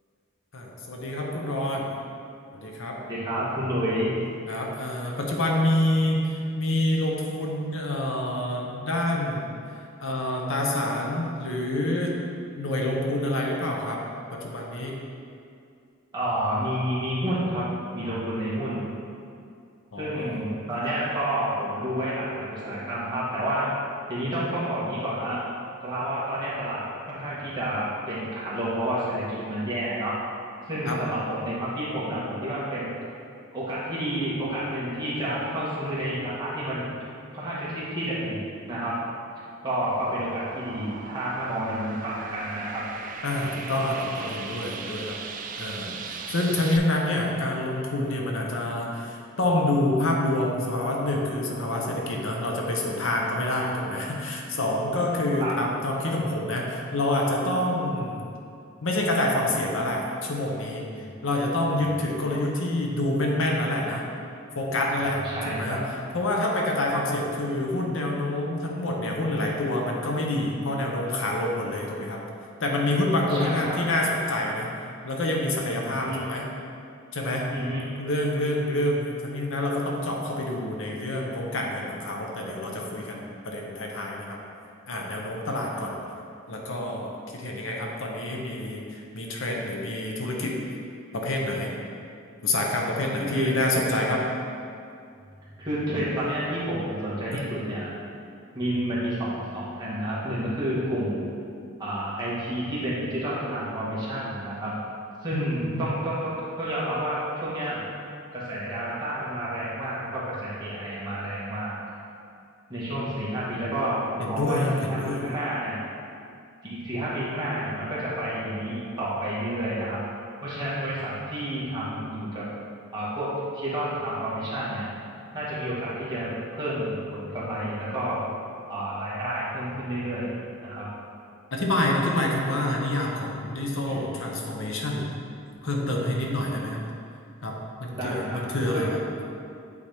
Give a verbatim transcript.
อ่าสวัสดีครับคุณรอนสวัสดีครับสวัสดีครับคุณหลุยครับเอ่อปัจจุบันมีมีลงทุนเอ่อด้านเอ่อตราสารหรือหน่วยลงทุนอะไรหรือเปล่าครับปัจจุบันนี้เอ่อมีมีหุ้นครับมีลงทุนในหุ้นอ๋อซึ่งลงทุนตอนเนี้ยก็ผมดูไว้หลายๆอุตสาหกรรมครับแต่ว่าทีนี้ต้องต้องบอกอย่างนี้ก่อนว่าสภาวะตอนเนี้ยตลาดค่อนข้างที่จะเป็นขาลงเพราะว่าเศรษฐกิจมันแย่เนาะซึ่งครับสำหรับผมในความคิดผมนะผมคิดว่ามันเป็นโอกาสที่ดีโอกาสหนึ่งที่จะเข้าซื้อในราคาที่มันค่อนข้างจะที่ที่จะถูกนะครับก็ก็เป็นโอกาสที่ดีถ้าถ้ามองในมุมฝั่งการเงินนะครับอ่าถูกต้องครับถูกต้องเห็นด้วยเห็นด้วยครับเออซึ่งทั้งนี้ทั้งนั้นเนี่ยการลงทุนเนี่ยมันอาจจะต้องดูภาพรวมสภาวะหนึ่งคือสภาวะเศรษฐกิจเนอะเราจะไปสวนทางก็ไม่ได้ถูกไหมสองก็คือครับตามความคิดของผมนะเราอาจจะต้องไม่ใช่กระจายความเสี่ยงแล้วแหละชั่วโมงนี้เราจะต้องยึดถือกลยุทธ์ที่ดูแม่นๆแล้วแหละนะโฟกัสแล้วแหละใช่ถูกไหมครับเพราะว่าถ้าไปกระจายความเสี่ยงคือหุ้นแนวโน้มทั้งหมดเนี่ยหุ้นหลายตัวมันก็ไม่ดีเพราะแนวโน้มขาลงหมดเลยถูกไหมครับแต่มันมีหุ้นบางตัวที่น่าใช่ครับที่น่าสนใจนะแล้วก็ยังมีศักยภาพถูกไหมใช่ไหมอืม เรื่องเรื่องเรื่องทั้งนี้นะเราก็ต้องเจาะเข้าไปดูในเรื่องงบการเงินของเขาแต่เดี๋ยวเราจะคุยกันประเด็นท้ายๆนะครับอ่านแนวโน้มตลาดก่อนแล้วก็คิดเห็นยังไงครับตอนนี้มีมีเทรนด์หรือมีธุรกิจประเภทไหนอุตสาหกรรมประเภทไหนที่น่าสนใจครับคือเทรนด์ตอนเนี้ยที่ผมสนใจที่สุดเนี่ยมีมันมีสองสองเทรนด์นะครับหนึ่งก็คือกลุ่มอ่าไอทีที่เป็นดิจิทัลทรานส์ฟอร์เมชันนะครับซึ่งต้องต้องต้องต้องต้องยอมรับว่าช่วงเนี้ยกระแส Data มันมาแรงมากแล้วก็กระแส เอ ไอ อไออะมาแรงมากในช่วงสี่ห้าปีแล้วก็ผมมองว่าเห็นด้วยอีกสี่ห้าปีเห็นด้วยข้างหน้าเนี่ยอีกสี่ห้าปีข้างหน้าเนี่ยมันก็จะไปอย่างนี้ต่อไปเรื่อยๆนะครับเพราะฉะนั้นบริษัทที่ทำอยู่กับอ่าพวกดิจิทัลทรานส์ฟอร์เมชันเนี่ย น่าจะมีโอกาสที่จะเพิ่มผลกำไรแล้วก็อ่ารายได้เพิ่มขึ้นเรื่อยๆนะครับอธิบายอธิบายคำว่านิยามของ Digital Transformation เพิ่มเติมให้นิดหน่อยได้ไหมครับครับมันคือได้ครับมันคือคืออะไรครับ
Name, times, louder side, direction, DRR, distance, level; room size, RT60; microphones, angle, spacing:
voice 1, 0.5-1.9 2.5-3.0 4.5-9.5 10.0-12.2 12.6-14.0 14.3-15.0 19.9-20.9 30.8-31.0 43.2-45.2 45.6-58.3 58.8-64.1 64.5-65.8 66.1-72.2 72.6-74.8 75.0-76.5 77.1-77.5 78.0-84.4 84.9-85.9 86.5-90.6 91.1-91.7 92.4-94.2 105.3-105.4 105.7-105.9 114.2-115.2 131.5-135.1 135.6-136.8 137.4-138.9, left 1 dB, 70° left, -1 dB, 0.8 m, -27 dB
voice 2, 3.0-4.1 16.1-17.7 17.9-18.9 20.0-23.7 24.1-25.4 25.8-30.1 30.7-33.0 33.5-37.0 37.3-38.4 38.7-38.9 39.6-42.8 55.4-55.5 60.9-61.1 65.2-65.8 73.3-73.8 76.0-76.2 77.5-77.8 93.2-93.5 95.6-97.9 98.5-101.3 101.8-104.8 105.2-107.8 108.3-111.7 112.7-115.8 116.6-120.0 120.4-122.5 122.9-124.9 125.3-128.2 128.7-130.4 130.6-130.9 133.9-134.0 137.9-138.4 138.7-138.8, right 1 dB, 20° right, -9 dB, 1.5 m, -30 dB
sound 1, 39.8-46.8, right 5 dB, 40° right, 0.3 m, -38 dB
8.2 x 4.0 x 3.4 m, 2.4 s
head